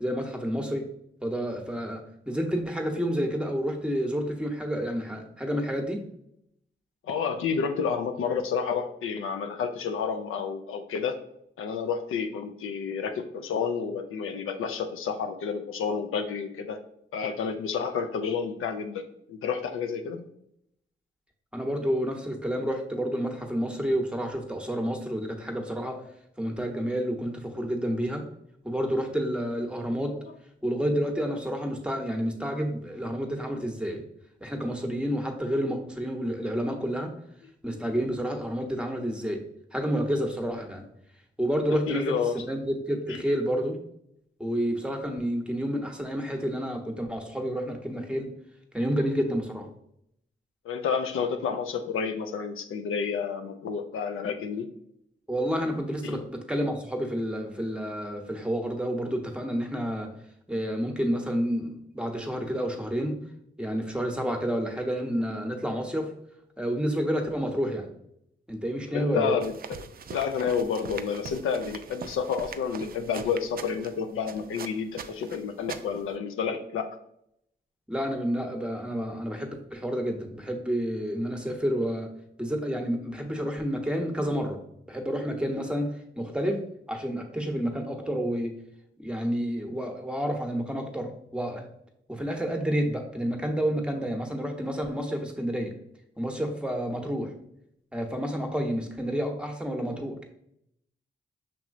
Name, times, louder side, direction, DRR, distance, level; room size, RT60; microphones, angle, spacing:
voice 1, 0.0-0.9 1.2-2.0 2.3-6.0 21.5-26.0 26.4-28.2 28.6-30.2 30.6-34.0 34.4-37.1 37.6-39.4 39.7-40.8 41.4-42.2 42.4-43.8 44.4-48.3 48.7-49.7 55.3-60.1 60.5-63.2 63.6-66.1 66.6-67.9 68.5-69.4 77.9-82.1 82.4-84.6 84.9-85.9 86.2-86.6 86.9-88.5 89.0-91.7 92.1-95.7 96.2-97.3 97.9-100.2, equal, 5° right, 3 dB, 0.9 m, -29 dB
voice 2, 7.0-11.2 11.6-16.8 17.1-20.3 41.9-42.4 43.1-43.2 50.6-54.7 56.0-56.2 68.9-69.8 70.1-76.9, left 6 dB, 85° left, 6 dB, 0.4 m, -30 dB
sound 1, 69.4-76.1, right 6 dB, 45° right, 0.4 m, -42 dB
6.0 x 3.0 x 2.5 m, 0.76 s
cardioid pair, 50°, 21 cm